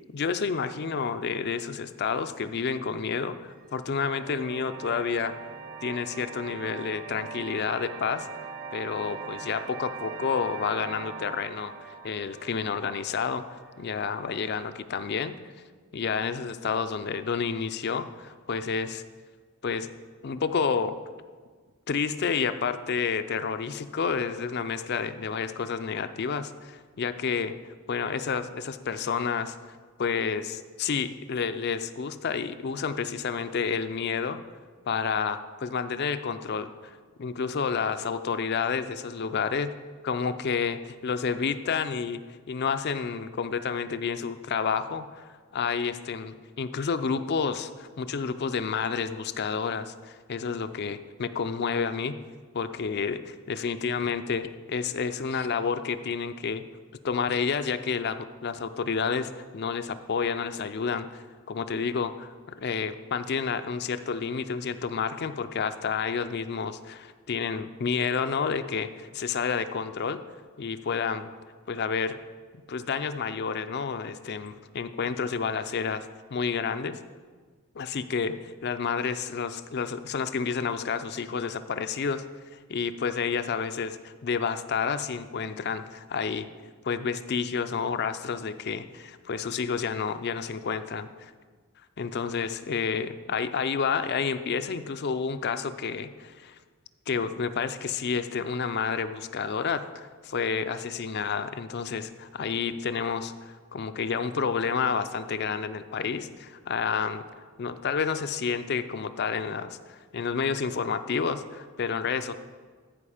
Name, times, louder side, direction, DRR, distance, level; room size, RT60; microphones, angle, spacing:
voice 1, 0.1-5.3 5.8-8.3 8.7-13.4 13.8-15.3 15.9-19.0 19.6-19.9 20.2-21.0 21.9-27.5 27.9-29.6 30.0-34.4 34.9-39.7 40.0-42.2 42.5-52.2 52.5-56.6 57.0-70.2 70.6-71.3 71.7-72.2 72.7-77.0 77.8-82.2 82.5-86.5 86.8-91.1 92.0-96.6 97.1-107.2 107.6-112.3, left 6 dB, 50° left, 11 dB, 0.4 m, -30 dB
sound 1, 3.5-14.5, right 5 dB, 40° right, 0.7 m, -42 dB
14.0 x 5.1 x 4.9 m, 1.5 s
head